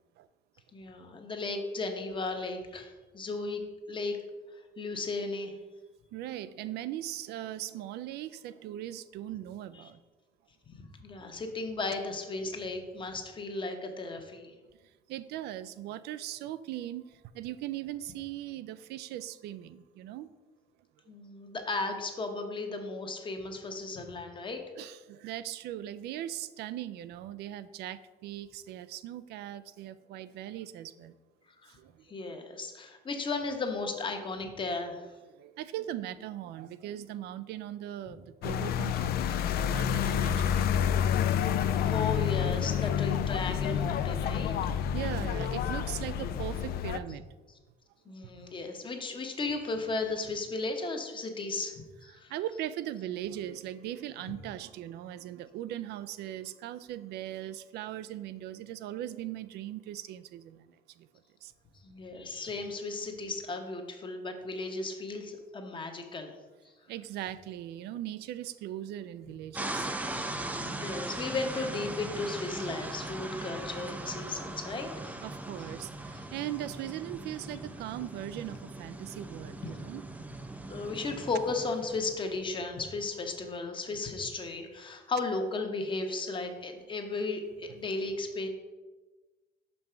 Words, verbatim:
Yeah, the Lake Geneva, Lake Zoe, Lake Lucerne. Right, and many s- uh, small lakes that tourists don't know about. Yeah, sitting by the Swiss lake must feel like a therapy. It does. Water so clean that you can even see the fishes swimming, you know? Mm, the Alps probably the most famous for Switzerland, right? That's true. Like they are stunning, you know? They have jagged peaks, they have snow caps, they have white valleys as well. Yes. Which one is the most iconic there? I feel the Matterhorn because the mountain on the, the top Oh yes, the tri- triangle mountain, right? yeah, yeah, it looks like a perfect pyramid. Mm, yes. Which which do you prefer, the Swiss village or Swiss cities? I would prefer the villages, like they feel untouched, you know, as in the wooden houses, cows with bells, flowers in windows. It has always been my dream to stay in Switzerland actually for this. Yes. Same Swiss cities are beautiful, but villages feels uh, magical. Exactly, you know, nature is closer in villages. Yes, we went too deep into Swiss lives, food, culture, and citizens, right? Of course. And uh, Switzerland feels like a calm version of a fantasy world, you know. Uh, we should focus on Swiss traditions, Swiss festivals, Swiss history, how local behaves like in every daily experience.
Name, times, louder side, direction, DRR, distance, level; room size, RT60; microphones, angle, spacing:
voice 1, 0.7-3.6 3.9-4.2 4.8-5.5 10.7-14.5 21.1-24.6 31.6-31.8 32.1-35.1 41.8-44.5 48.1-51.7 52.0-52.3 61.8-66.3 70.3-75.1 80.7-88.5, left 3 dB, 30° left, 4 dB, 1.0 m, -35 dB
voice 2, 6.1-10.0 15.1-20.3 24.8-31.1 31.8-32.0 35.3-40.9 44.9-47.2 48.8-48.9 52.1-60.7 61.0-61.1 61.4-61.5 66.9-69.9 75.2-80.0, right 12 dB, 75° right, 14 dB, 0.4 m, -39 dB
sound 1, 38.4-47.0, left 9 dB, 65° left, 0.4 m, -29 dB
sound 2, 69.5-82.4, right 2 dB, 10° right, 0.4 m, -39 dB
5.8 x 5.4 x 4.4 m, 1.2 s
cardioid pair, 110°, 17 cm